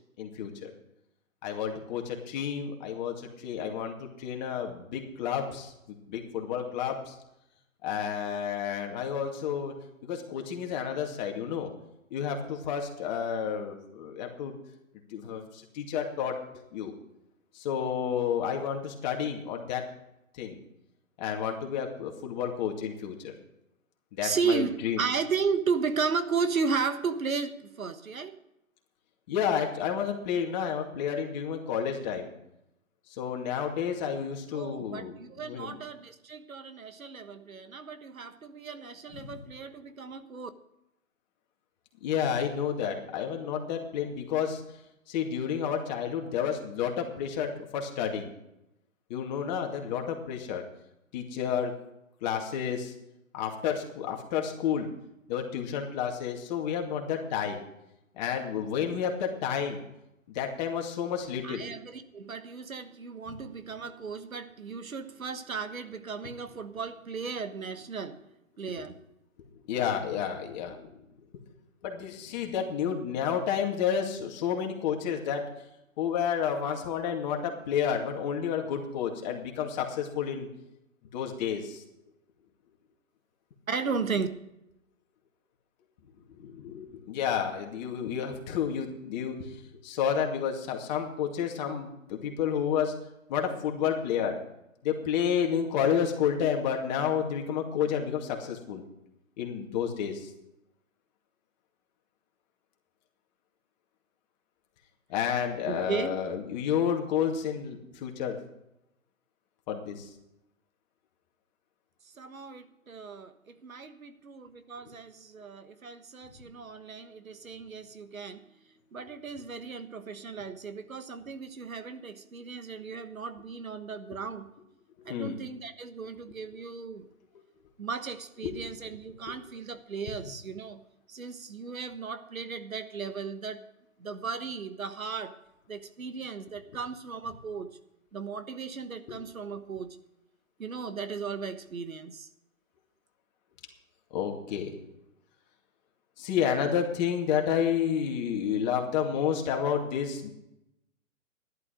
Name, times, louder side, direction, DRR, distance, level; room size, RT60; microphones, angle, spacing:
voice 1, 0.2-0.7 1.4-5.7 6.1-7.1 7.8-9.7 10.0-11.7 12.1-14.5 15.1-16.4 16.7-16.9 17.5-19.9 20.4-20.6 21.2-23.3 24.1-25.0 29.3-32.3 33.2-35.1 35.4-35.8 39.2-39.3 42.0-44.6 45.1-48.3 49.1-50.6 51.1-51.7 52.2-52.9 53.3-54.9 55.3-57.7 58.2-59.8 60.3-61.7 69.7-70.9 71.8-75.5 76.0-80.5 81.1-81.8 86.4-89.5 89.8-92.9 93.3-94.4 94.8-98.8 99.4-100.3 105.1-108.4 109.7-110.1 125.1-125.4 128.4-128.5 139.1-139.2 144.1-144.7 146.2-150.3, left 8 dB, 30° left, 2 dB, 2.3 m, -30 dB
voice 2, 24.2-28.4 34.5-40.5 61.4-68.3 68.6-69.0 83.7-84.3 105.6-106.2 112.2-118.4 118.9-124.5 125.0-127.1 127.8-130.8 131.1-133.6 134.0-135.3 135.7-137.7 138.1-140.0 140.6-142.3, right 5 dB, 85° right, 10 dB, 1.4 m, -35 dB
13.5 x 11.5 x 5.0 m, 0.84 s
hypercardioid pair, 140°, 41 cm